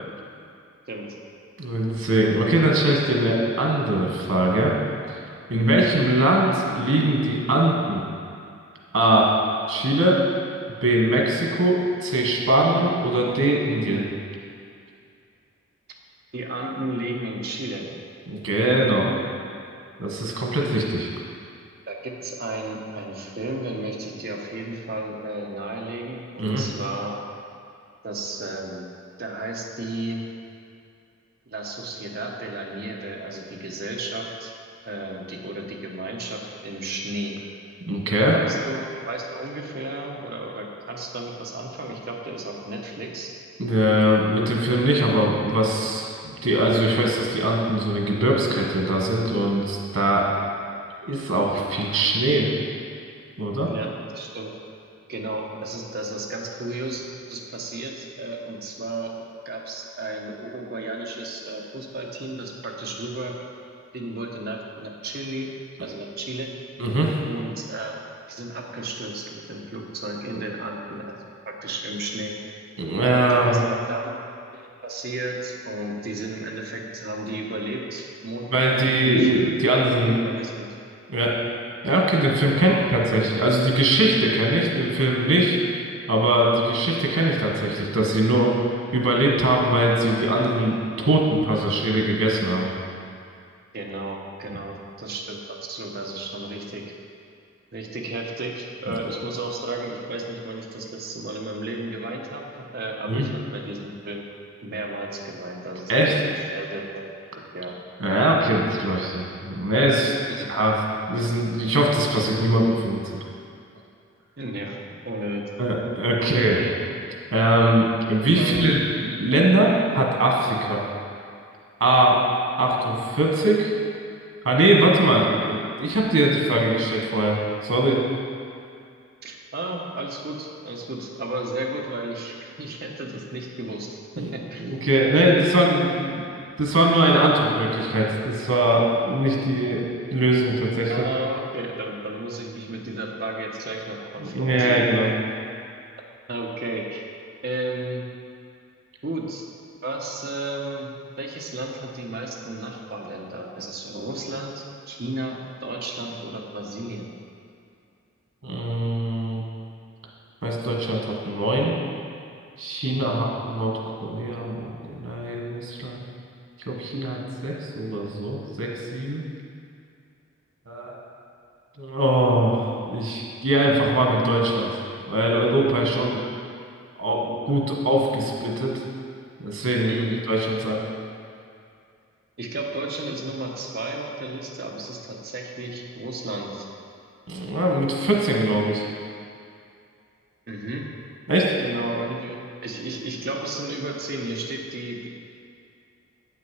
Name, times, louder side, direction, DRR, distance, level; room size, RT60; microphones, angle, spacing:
voice 1, 1.6-4.7 5.1-5.2 5.5-8.0 8.9-9.3 9.7-10.2 10.8-14.1 18.3-19.1 20.0-21.1 26.4-26.6 37.9-38.3 43.6-50.3 51.0-52.5 53.4-53.7 66.8-67.2 72.8-73.6 78.5-80.2 81.1-81.3 81.8-85.6 86.1-88.5 88.9-92.7 98.9-99.0 103.0-103.2 105.9-106.1 108.0-110.1 110.5-110.8 111.1-113.2 115.6-116.6 117.3-118.8 119.2-120.8 121.8-122.2 122.6-123.7 124.4-128.0 134.2-134.3 134.6-136.2 136.6-141.0 144.2-145.1 158.4-159.4 160.4-161.7 162.6-166.0 166.7-169.2 170.7-171.0 171.8-174.8 175.1-176.2 177.0-178.8 179.4-180.8 187.3-188.9 191.3-191.5, right 1 dB, 90° right, 0 dB, 1.3 m, -21 dB
voice 2, 16.3-17.9 21.9-27.2 28.0-28.8 29.2-30.3 31.5-34.5 34.8-37.3 38.3-43.3 53.7-54.5 55.1-59.1 59.4-63.4 63.9-65.5 65.8-66.5 67.3-68.0 68.3-71.1 71.5-72.3 73.0-74.1 74.5-79.3 80.0-80.7 82.4-82.8 93.7-96.8 97.7-104.2 104.6-106.1 106.5-107.1 107.5-107.7 110.3-110.5 114.4-114.8 115.0-115.4 116.2-116.8 118.4-118.8 129.2-134.7 140.9-144.8 146.3-147.0 147.4-148.0 149.0-149.4 149.8-150.9 151.2-157.1 162.9-163.2 179.9-180.2 182.4-186.7 190.5-190.9 191.6-192.4 192.6-195.1, right 2 dB, 50° right, 0 dB, 0.9 m, -33 dB
8.2 x 5.8 x 4.8 m, 2.4 s
head